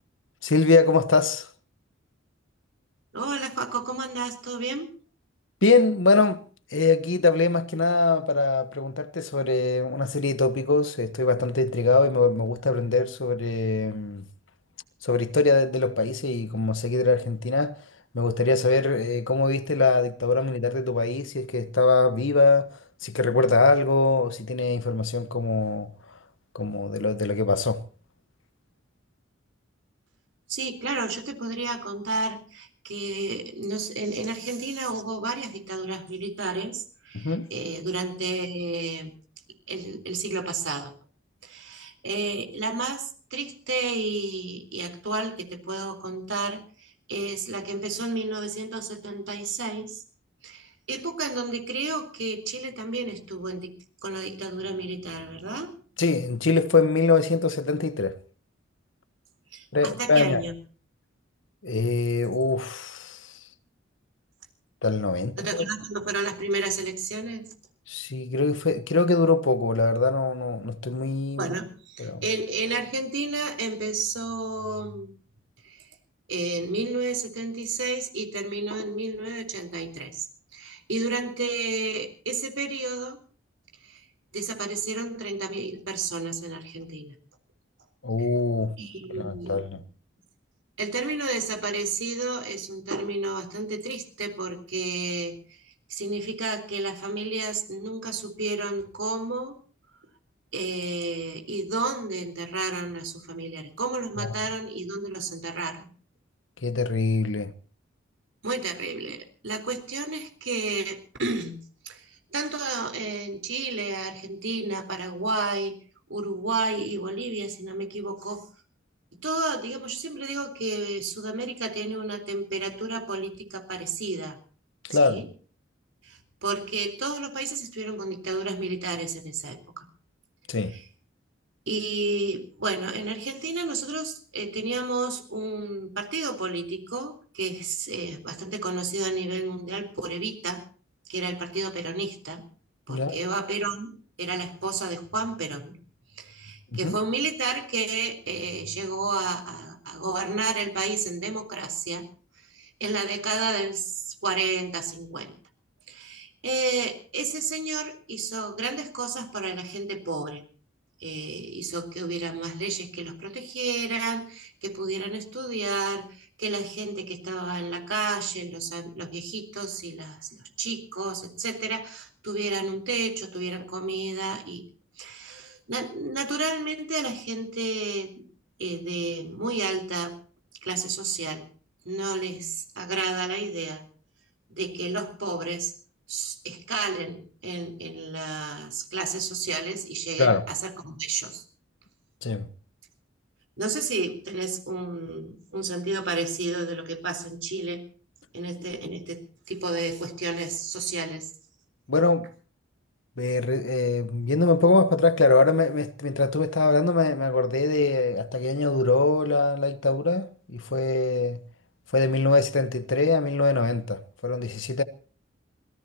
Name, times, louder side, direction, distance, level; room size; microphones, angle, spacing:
voice 1, 0.4-1.5 5.6-6.4 6.7-14.2 15.0-17.7 18.1-25.9 26.5-27.8 37.1-37.5 56.0-58.1 59.7-60.4 61.6-63.2 64.8-65.6 67.9-71.5 72.0-72.2 88.0-88.7 89.1-89.8 104.2-104.3 106.6-107.5 124.8-125.2 130.5-130.7 142.9-143.2 146.7-147.0 190.2-190.4 192.2-192.5 201.9-202.3 203.2-211.4 211.9-214.8, left 3 dB, 85° left, 1.3 m, -23 dB
voice 2, 3.1-4.9 30.5-39.1 39.7-40.9 41.4-50.0 50.4-53.7 54.0-55.7 59.5-60.5 65.4-67.5 71.4-75.1 75.6-75.8 76.3-80.3 80.5-83.2 83.9-84.0 84.3-87.1 88.2-88.3 88.8-89.6 90.8-95.4 95.9-99.6 100.5-105.9 108.4-112.1 112.3-115.8 116.1-118.4 119.2-124.4 124.9-125.3 126.0-129.9 130.7-130.8 131.7-140.6 141.1-142.5 142.9-145.8 146.2-152.1 152.5-155.3 155.9-160.4 161.0-174.7 175.0-178.3 178.6-180.2 180.6-181.5 181.8-183.8 184.5-185.7 186.1-191.4 193.6-197.8 198.3-201.3, right 3 dB, 80° right, 4.0 m, -31 dB
26.5 x 19.0 x 2.9 m
head